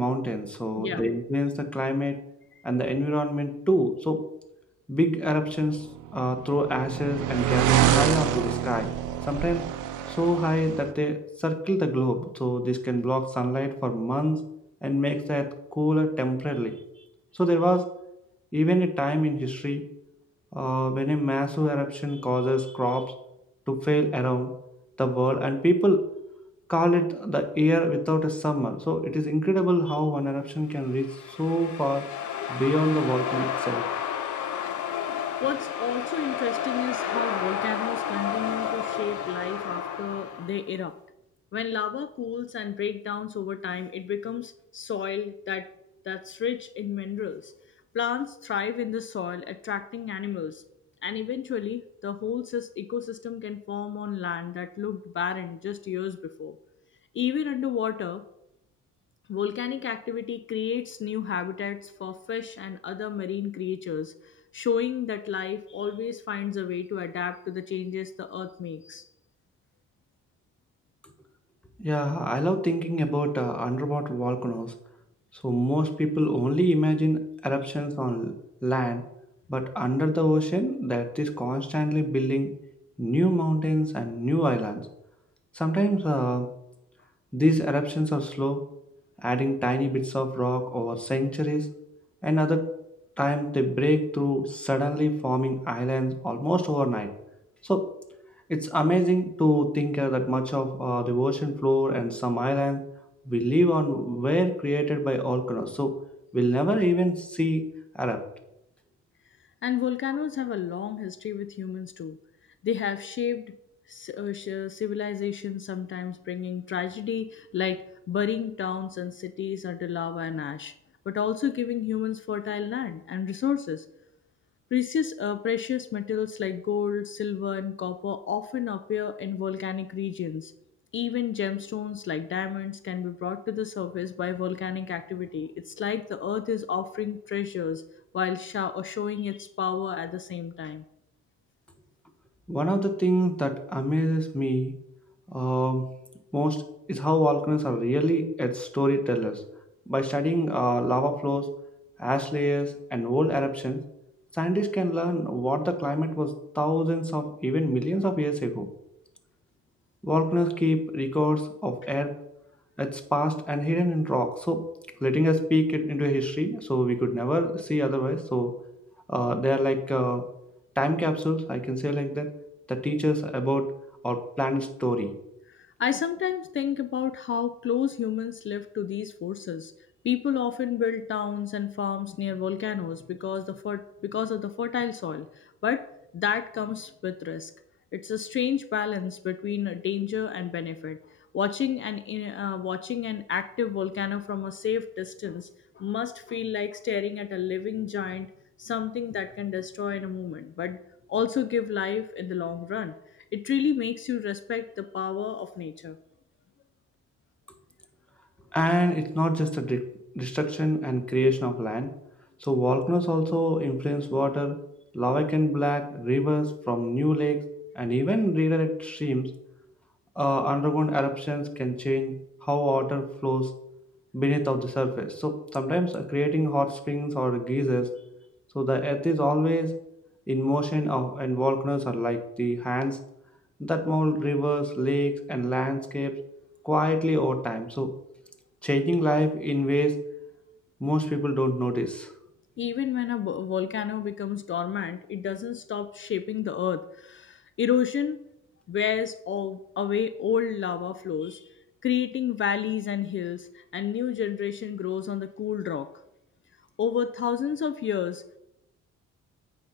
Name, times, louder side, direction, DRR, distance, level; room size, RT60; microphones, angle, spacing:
voice 1, 0.0-2.2 2.6-4.2 4.9-5.9 6.1-8.9 9.3-9.6 10.1-14.4 14.8-16.7 17.3-17.8 18.5-19.8 20.5-23.1 23.7-24.5 25.0-26.0 26.7-32.0 32.5-33.8 71.8-74.7 75.3-78.3 78.6-79.0 79.5-82.5 83.0-84.9 85.5-86.5 87.3-88.6 89.2-91.7 92.2-92.7 93.2-97.1 97.6-97.8 98.5-102.8 103.2-105.9 106.3-107.6 107.9-108.2 142.5-144.7 145.3-145.9 146.3-146.6 146.9-149.4 149.9-151.5 152.0-153.8 154.3-158.7 160.0-162.1 162.8-164.6 165.0-168.5 169.1-170.2 170.8-172.3 172.7-173.7 174.0-175.1 208.5-209.8 210.1-211.9 212.4-214.6 214.9-217.4 217.7-219.3 220.2-222.2 222.4-223.5 224.1-227.9 228.5-229.7 230.3-233.0 233.6-236.1 236.6-237.9 238.6-240.0 240.8-242.1, equal, 5° left, 6 dB, 1.2 m, -25 dB
sound 1, 6.0-10.9, right 11 dB, 85° right, 0.6 m, -26 dB
sound 2, 30.8-40.7, left 9 dB, 70° left, 0.7 m, -31 dB
voice 2, 35.4-40.9 41.5-45.7 46.0-47.5 47.9-50.6 51.0-56.6 57.1-58.2 59.3-69.1 77.6-77.7 109.6-112.2 112.6-113.6 113.9-120.7 121.1-123.9 124.7-130.5 130.9-137.8 138.1-140.8 175.5-179.7 180.0-185.8 186.1-187.5 187.9-191.0 191.3-195.5 195.7-198.3 198.6-200.8 201.1-203.0 203.3-206.0 242.6-248.2 248.7-251.5 251.8-255.9 256.8-258.2, left 9 dB, 40° left, 12 dB, 0.4 m, -30 dB
8.5 x 4.2 x 5.5 m, 0.84 s
cardioid pair, 90°, 30 cm